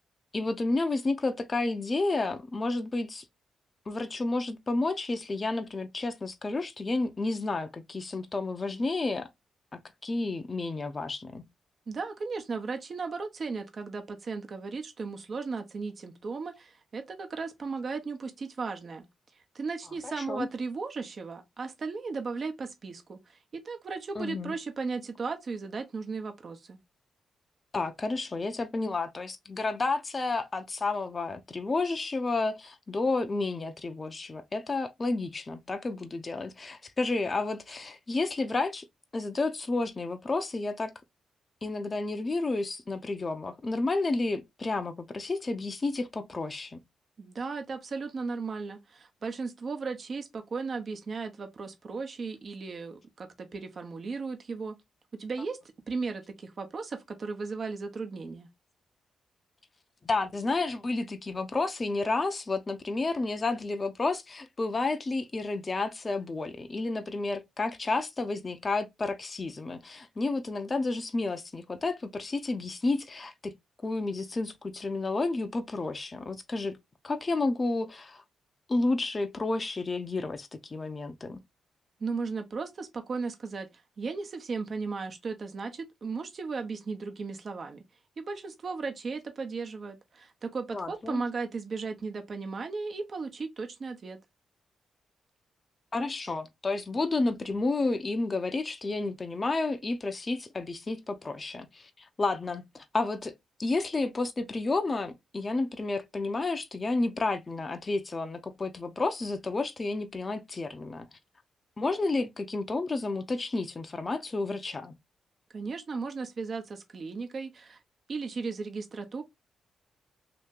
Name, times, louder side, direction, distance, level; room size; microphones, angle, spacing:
voice 1, 0.3-3.2 3.9-9.3 9.7-11.4 20.0-20.5 24.2-24.5 27.7-38.9 39.1-40.9 41.6-46.8 60.0-73.5 73.8-76.7 77.0-78.2 78.7-81.4 90.7-91.2 95.9-103.3 103.6-111.1 111.8-114.9, left 3 dB, 40° left, 0.5 m, -31 dB
voice 2, 11.9-19.0 19.5-26.8 47.2-54.8 55.2-55.6 55.9-58.5 82.0-83.7 84.0-87.8 88.2-94.2 115.5-117.8 118.1-119.2, right 4 dB, 55° right, 0.9 m, -36 dB
2.9 x 2.7 x 3.6 m
supercardioid pair, 55°, 0 cm